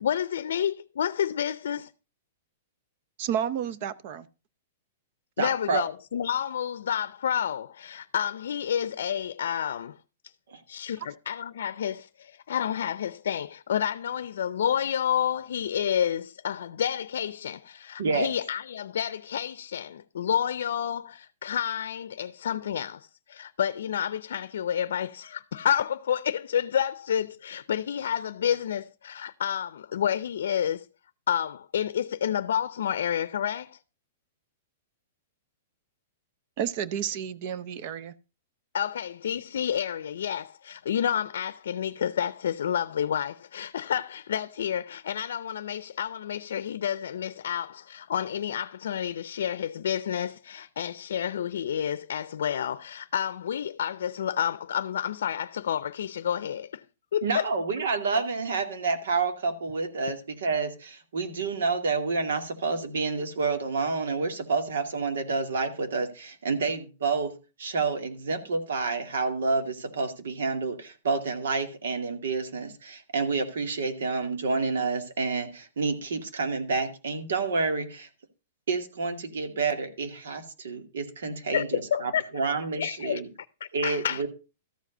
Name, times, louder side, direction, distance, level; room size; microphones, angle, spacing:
voice 1, 0.0-1.9 5.4-10.0 10.7-30.9 31.3-33.8 38.7-56.8 57.1-57.5 81.5-82.3 82.8-83.2 83.6-84.2, left 9 dB, 75° left, 0.5 m, -29 dB
voice 2, 3.2-4.3 36.6-38.1, right 9 dB, 35° right, 0.7 m, -31 dB
voice 3, 5.4-5.8 10.5-10.6 18.0-18.3 57.2-67.3 67.6-78.1 78.7-83.3 83.7-84.3, right 4 dB, 85° right, 2.3 m, -29 dB
13.5 x 5.0 x 6.6 m
hypercardioid pair, 170°, 0 cm